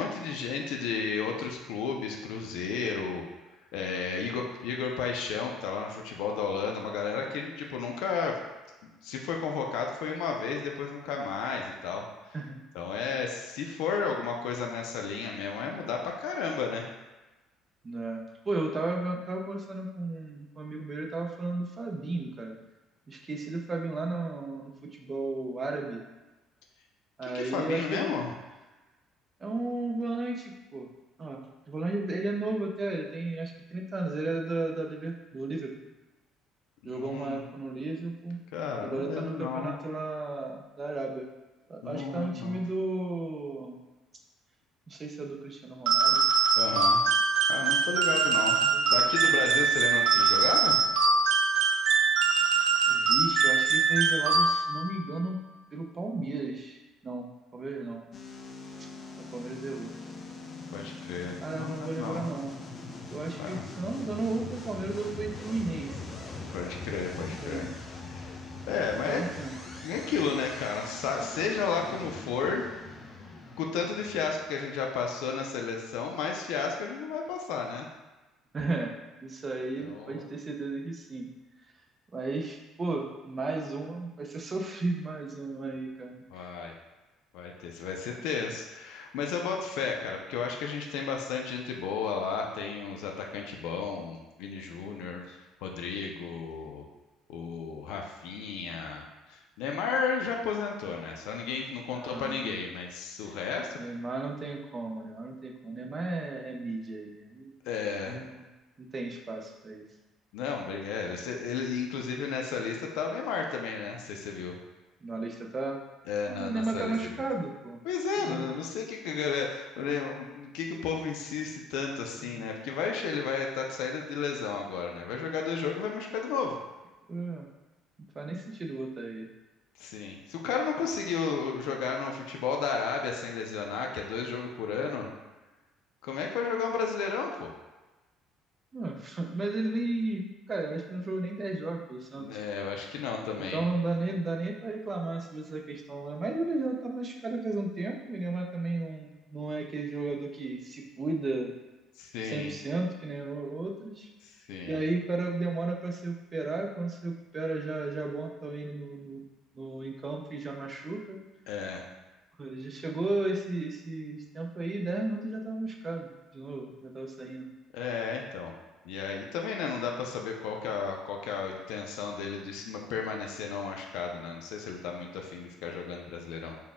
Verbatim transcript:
de gente de outros clubes, Cruzeiro, é, Igor, Igor Paixão, que tá lá no futebol da Holanda, uma galera que, tipo, nunca, se foi convocado, foi uma vez, depois nunca mais e tal. Então, é, se for alguma coisa nessa linha mesmo, é mudar pra caramba, né? É. Pô, eu tava, eu tava conversando com um amigo meu, ele tava falando do Fabinho, cara. Esqueci do Fabinho lá no, no futebol árabe. O que, que é Fabinho mesmo? É um volante, pô. Ah, o volante, ele é novo até, ele tem acho que trinta anos, ele é da, da, do Liverpool. Jogou uma época no Liverpool, cara, agora tá no campeonato lá da Arábia. Acho que tá no time do... Não sei se é do Cristiano Ronaldo. Aham. Ah, não tô ligado não. Daqui do Brasil, você lembra que ele jogava? Vixe, eu acho que ele foi revelado, se não me engano, pelo Palmeiras. Não, Palmeiras não. O Palmeiras deu. Pode crer. Ah, não, não vou lembrar não. Eu acho que, se não me engano, o outro Palmeiras ou foi Fluminense. Pode crer, pode crer. É, mas é aquilo, né, cara? Seja lá como for, com o tanto de fiasco que a gente já passou na seleção, mais fiasco a gente não vai passar, né? Isso aí, então... pode ter certeza que sim. Mas, pô, mais uma, vai ser sofrido mais uma aí, cara. Vai, vai ter, vai ser tenso. Mas eu boto fé, cara, porque eu acho que a gente tem bastante gente boa lá, tem uns atacantes bons, Vini Júnior, Rodrigo, o Rafinha. Neymar já aposentou, né? Só ninguém, não contou pra ninguém, mas o resto... Neymar não tem como, Neymar não tem como. Neymar é, é mídia aí. É. Não tem espaço pra isso. Não, é, ele, inclusive nessa lista tá o Neymar também, né? Não sei se você viu. Na lista tá... É, na, o Neymar tá machucado, pô. Pois é, não, não sei o que que a galera... O que que o povo insiste tanto assim, né? Porque vai, ele vai estar de saída de lesão agora, né? Vai jogar dois jogos e vai machucar de novo. É, não faz nem sentido botar ele. Sim. Se o cara não conseguiu jogar no futebol da Arábia sem lesionar, que é dois jogos por ano, como é que vai jogar um Brasileirão, pô? Não, mas ele nem... Cara, eu acho que não jogou nem dez jogos pelo Santos. É, eu acho que não também. Então não dá nem, dá nem pra reclamar sobre essa questão lá. Mas ele já tá machucado faz um tempo, o Neymar também não, não é aquele jogador que se cuida Sim. cem por cento, que nem outros. Sim. E aí o cara demora pra se recuperar, quando se recupera já, já bota ele no, no, em campo e já machuca. É. Já chegou esse, esse, esse tempo aí, dez minutos já tava machucado de novo, já tava saindo. É, então. E aí também, né, não dá pra saber qual que é a, qual que é a intenção dele de permanecer não machucado, né? Não sei se ele tá muito afim de ficar jogando Brasileirão.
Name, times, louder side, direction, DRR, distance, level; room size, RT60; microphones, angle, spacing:
voice 1, 0.0-3.2 3.7-8.4 8.8-12.4 12.7-16.9 27.3-28.3 36.8-37.4 38.5-39.7 41.8-42.6 46.5-47.0 47.5-48.6 48.9-50.8 60.7-62.3 63.4-63.6 66.5-67.7 68.1-68.3 68.7-69.2 69.8-72.7 73.6-77.9 79.8-80.3 86.3-86.7 87.3-96.9 97.3-103.8 107.6-108.3 110.3-114.6 116.1-117.1 117.8-126.6 129.8-135.1 136.0-137.5 142.2-143.6 152.0-152.5 154.2-154.8 161.5-161.8 167.7-168.5 168.8-176.6, left 5 dB, 90° left, 2 dB, 0.4 m, -33 dB
voice 2, 17.8-22.6 23.1-26.0 27.2-28.1 29.4-30.9 31.2-31.4 31.7-35.7 36.8-38.4 38.8-41.3 41.7-43.8 44.9-46.3 48.6-48.8 49.2-49.4 52.9-55.4 55.7-56.8 57.0-57.3 57.5-58.1 58.8-58.9 59.3-59.9 61.4-62.6 63.1-66.0 67.1-67.7 68.9-69.5 78.5-78.9 79.2-81.3 82.1-86.5 101.9-102.6 103.2-103.4 103.8-107.5 108.1-108.3 108.8-109.8 115.0-115.8 116.3-117.8 118.2-118.6 122.2-122.5 127.1-127.5 128.1-129.3 138.7-142.4 143.5-151.5 152.2-154.1 154.7-159.2 159.5-161.2 162.4-167.5, right 2 dB, 25° right, 1 dB, 0.5 m, -34 dB
sound 1, 45.9-54.9, right 5 dB, 80° right, 0.5 m, -23 dB
sound 2, 58.1-74.5, left 3 dB, 30° left, 0.5 m, -42 dB
4.0 x 2.2 x 3.5 m, 1.1 s
cardioid pair, 135°, 0 cm